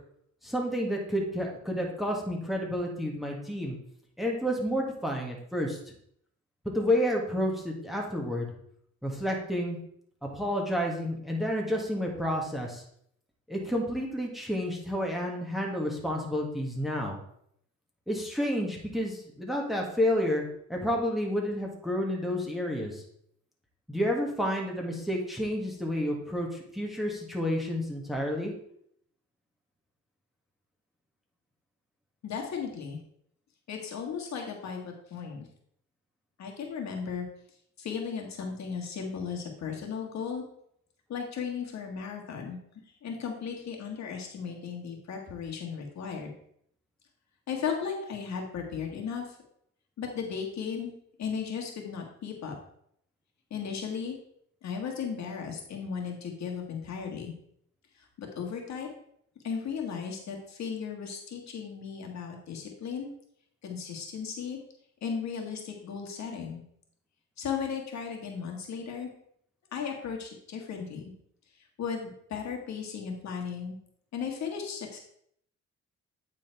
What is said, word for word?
something that could ca- could have cost me credibility with my team, and it was mortifying at first. But the way I approached it afterward, reflecting, apologizing, and then adjusting my process, it completely changed how I an- handle responsibilities now. It's strange because without that failure, I probably wouldn't have grown in those areas. Do you ever find that a mistake changes the way you approach future situations entirely? Definitely. It's almost like a pivot point. I can remember failing at something as simple as a personal goal, like training for a marathon, and completely underestimating the preparation required. I felt like I had prepared enough, but the day came and I just could not keep up. Initially, I was embarrassed and wanted to give up entirely. But over time, I realized that failure was teaching me about discipline, consistency, and realistic goal setting. So when I tried again months later, I approached it differently, with better pacing and planning, and I finished suc-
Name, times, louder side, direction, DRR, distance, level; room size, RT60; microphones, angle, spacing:
voice 1, 0.4-3.8 4.2-5.8 6.7-8.5 9.0-9.8 10.2-12.8 13.5-17.2 18.1-20.4 20.7-23.0 23.9-28.5, equal, ahead, -1 dB, 1.6 m, -30 dB
voice 2, 32.2-33.0 33.7-35.4 36.4-37.3 37.8-40.4 41.1-42.6 43.0-46.3 47.5-49.2 50.0-50.9 51.2-52.5 53.5-54.2 54.6-57.3 58.2-58.9 59.4-63.1 63.6-64.6 65.0-66.6 67.4-69.1 69.7-71.1 71.8-73.8 74.1-75.0, left 6 dB, 65° left, 1 dB, 1.6 m, -36 dB
8.9 x 3.8 x 4.5 m, 0.69 s
cardioid pair, 90°, 30 cm